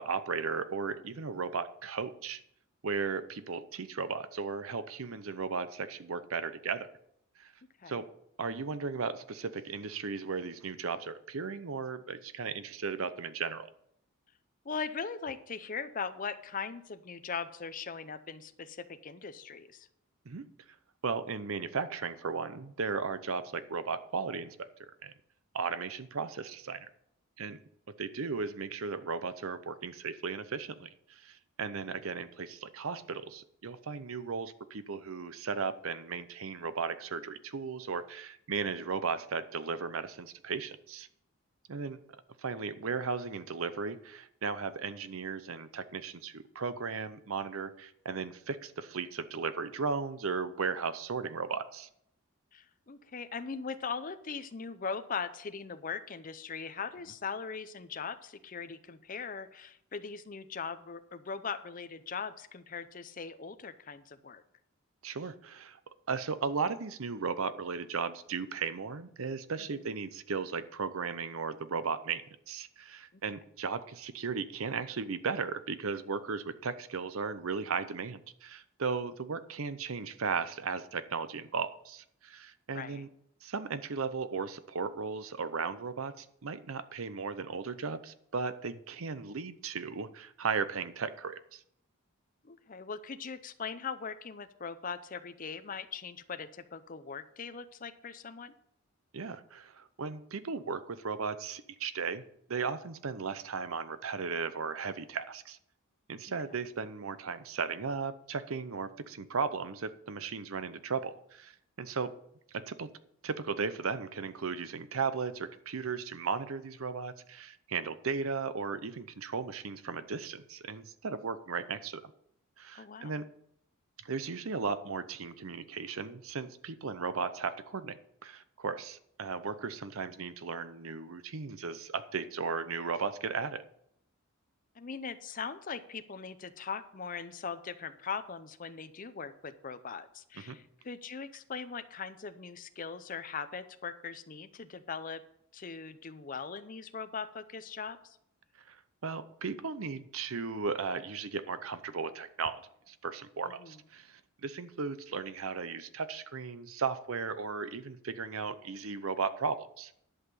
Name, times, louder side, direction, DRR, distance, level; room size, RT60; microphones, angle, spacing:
voice 1, 0.0-2.4 2.8-6.9 7.4-7.5 7.9-8.0 8.4-13.7 20.3-20.5 21.0-25.1 25.5-26.9 27.4-27.6 28.0-41.1 41.7-42.0 42.4-51.9 65.0-65.8 66.1-83.1 83.4-91.6 99.1-102.2 102.5-105.6 106.1-112.1 112.5-112.9 113.2-122.1 122.6-123.2 124.0-133.6 140.5-140.6 148.7-148.8 149.0-152.6 152.9-160.0, right 5 dB, 75° right, 13 dB, 0.7 m, -36 dB
voice 2, 14.6-19.9 52.5-64.4 73.1-73.2 82.7-83.0 92.4-98.5 106.3-106.4 122.7-123.1 134.8-145.2 145.5-148.2 153.5-153.8, left 5 dB, 40° left, 10 dB, 0.6 m, -40 dB
11.0 x 5.8 x 6.7 m, 0.72 s
head